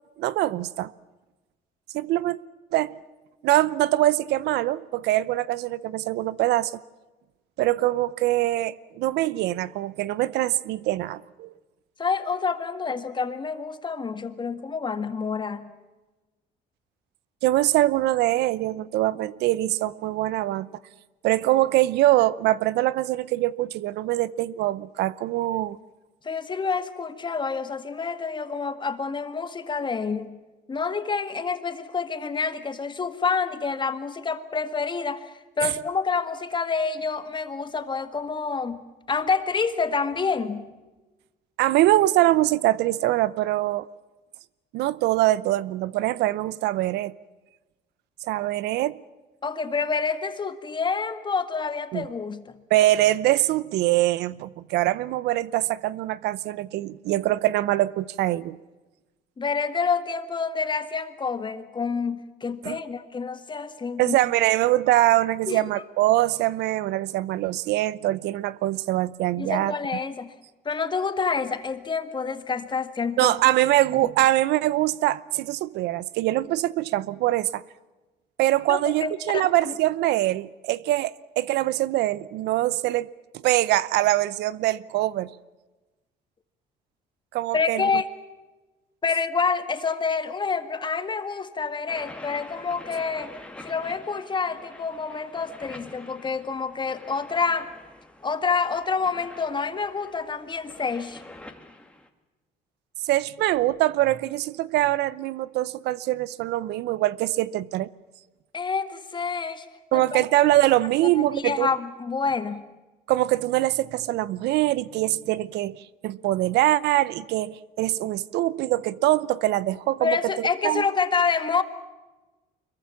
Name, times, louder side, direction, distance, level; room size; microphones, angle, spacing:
voice 1, 0.2-0.9 1.9-2.4 2.7-2.9 3.4-6.7 7.6-11.5 17.4-20.7 21.2-25.8 35.6-35.7 41.6-43.9 44.7-47.1 48.3-49.0 51.9-52.1 52.7-58.6 62.6-62.8 64.0-69.7 73.2-77.6 78.4-83.1 83.4-85.3 87.3-87.8 103.0-107.9 109.9-111.7 113.1-115.8 116.0-120.8, right 15 dB, 80° right, 0.8 m, -23 dB
voice 2, 12.0-15.7 26.2-30.4 30.7-38.8 39.1-40.7 49.4-52.5 59.4-64.2 65.5-65.6 69.4-70.3 70.7-73.3 78.7-79.1 79.6-79.8 87.5-88.1 89.0-93.3 93.6-97.7 98.2-101.2 108.5-109.7 109.9-110.0 110.4-110.5 111.0-112.6 120.0-121.6, left 5 dB, 25° left, 2.0 m, -28 dB
sound 1, 91.9-102.1, left 1 dB, 5° left, 2.6 m, -46 dB
25.0 x 22.5 x 7.2 m
cardioid pair, 110°, 17 cm